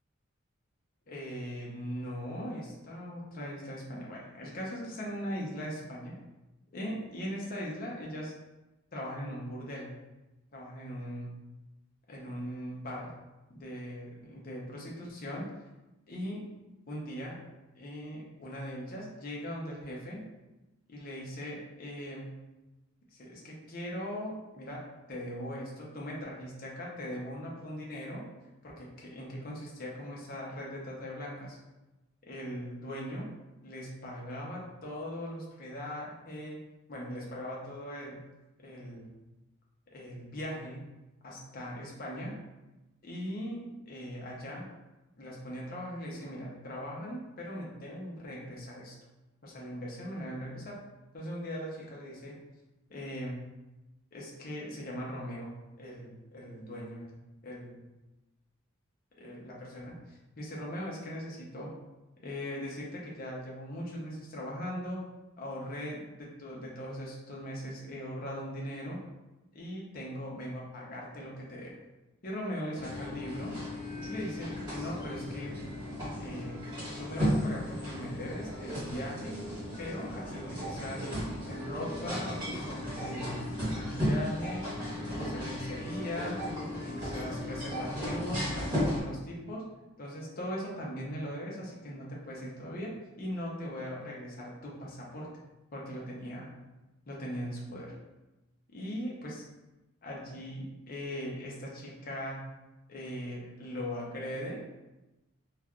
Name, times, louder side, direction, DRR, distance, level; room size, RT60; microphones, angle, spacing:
voice 1, 1.1-6.2 6.7-8.3 8.9-9.9 10.5-11.3 12.1-13.1 13.5-15.4 16.1-16.4 16.9-17.4 17.8-20.2 20.9-22.3 23.1-28.2 28.6-31.6 32.2-33.3 33.6-36.6 36.9-38.2 38.6-39.1 39.9-40.8 41.2-42.4 43.0-44.7 45.2-48.9 49.4-50.8 51.1-52.4 52.9-53.4 54.1-55.5 55.8-57.8 59.2-61.7 62.2-65.1 65.4-69.0 69.5-71.7 72.2-73.5 74.0-75.6 76.2-76.6 77.0-79.4 79.8-81.1 81.5-83.4 83.7-84.7 85.0-86.4 86.7-89.6 90.0-95.3 95.7-96.5 97.1-97.9 98.7-99.5 100.0-102.4 102.9-104.6, equal, 45° left, -3 dB, 0.7 m, -40 dB
sound 1, 72.7-89.0, equal, 20° right, 1.5 m, -35 dB
3.2 x 2.4 x 2.3 m, 1.1 s
head